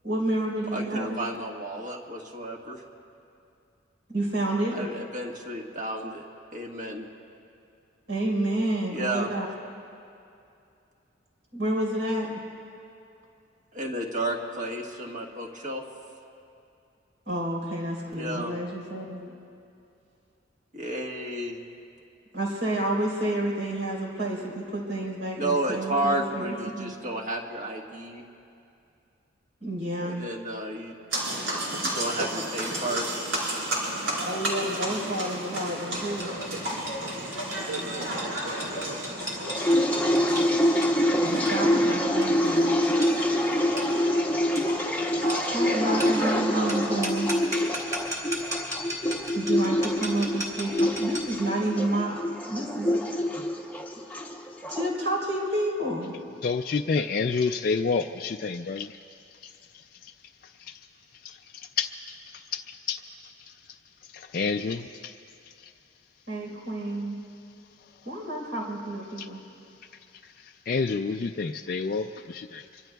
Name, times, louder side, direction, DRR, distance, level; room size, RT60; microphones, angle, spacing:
voice 1, 0.0-1.2 4.1-4.9 8.1-9.5 11.5-12.3 17.3-19.3 22.3-26.9 29.6-30.3 34.2-36.3 41.1-42.7 45.5-47.3 49.3-52.2 52.5-53.2 54.7-56.1 66.3-67.2 68.0-69.4, right 1 dB, 60° right, -2 dB, 4.2 m, -29 dB
voice 2, 0.7-2.8 4.7-6.3 6.5-7.1 8.9-9.3 13.7-15.8 18.1-18.5 20.7-21.6 25.3-28.2 30.0-30.9 31.7-33.1, right 1 dB, 40° right, 0 dB, 1.5 m, -32 dB
sound 1, 31.1-47.1, right 1 dB, 85° right, 4.5 m, -33 dB
tin-can, 35.9-51.4, right 1 dB, 15° right, 2.6 m, -37 dB
sound 2, 39.2-54.9, equal, 10° left, 0.8 m, -26 dB
voice 3, 56.4-59.0 59.4-59.5 60.0-60.1 61.2-63.0 64.1-65.1 69.2-69.3 70.4-72.8, left 4 dB, 45° left, 4 dB, 0.4 m, -29 dB
25.0 x 23.5 x 2.3 m, 2.6 s
head